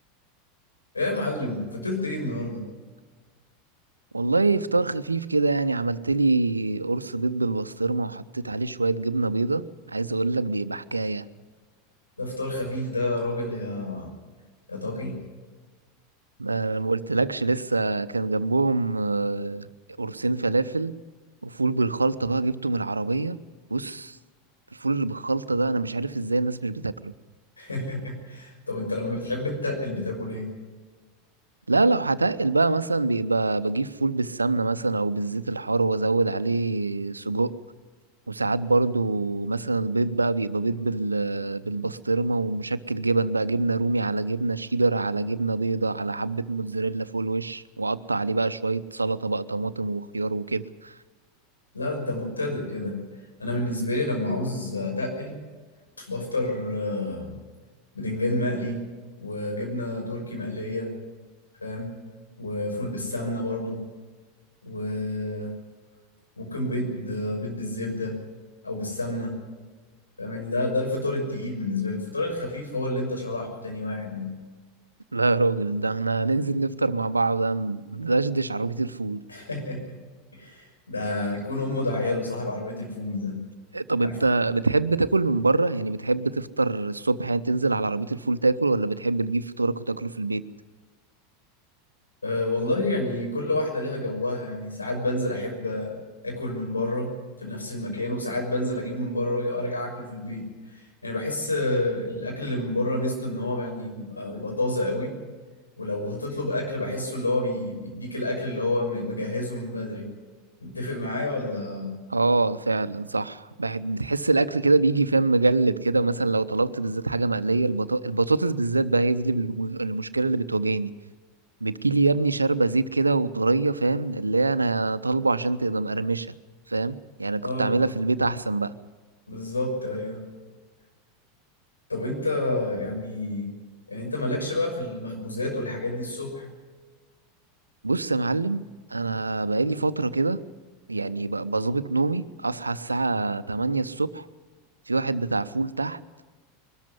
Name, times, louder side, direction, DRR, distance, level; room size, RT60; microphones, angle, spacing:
voice 1, 0.9-2.6 12.2-14.1 14.7-15.2 27.6-30.5 51.7-53.0 53.4-55.4 56.0-57.3 57.9-58.8 59.2-60.9 61.6-61.9 62.4-63.8 64.6-65.5 66.4-68.2 68.6-69.4 70.2-74.3 79.3-80.0 80.3-83.4 84.0-84.1 92.2-95.9 96.2-97.1 97.4-105.1 105.8-110.1 110.6-112.0 127.4-127.8 129.3-130.2 131.9-133.5 133.9-136.5, left 1 dB, 85° left, 1 dB, 6.0 m, -29 dB
voice 2, 4.1-11.2 16.4-19.7 20.0-21.0 21.4-23.4 23.7-24.2 24.7-27.1 31.7-37.6 38.3-50.9 75.1-79.2 83.7-90.4 112.1-120.9 121.6-126.3 126.7-128.7 137.8-140.4 140.9-144.3 144.9-146.0, right 3 dB, 85° right, 15 dB, 0.7 m, -25 dB
22.0 x 13.5 x 9.8 m, 1.4 s
figure-of-eight pair, 85°, 0 cm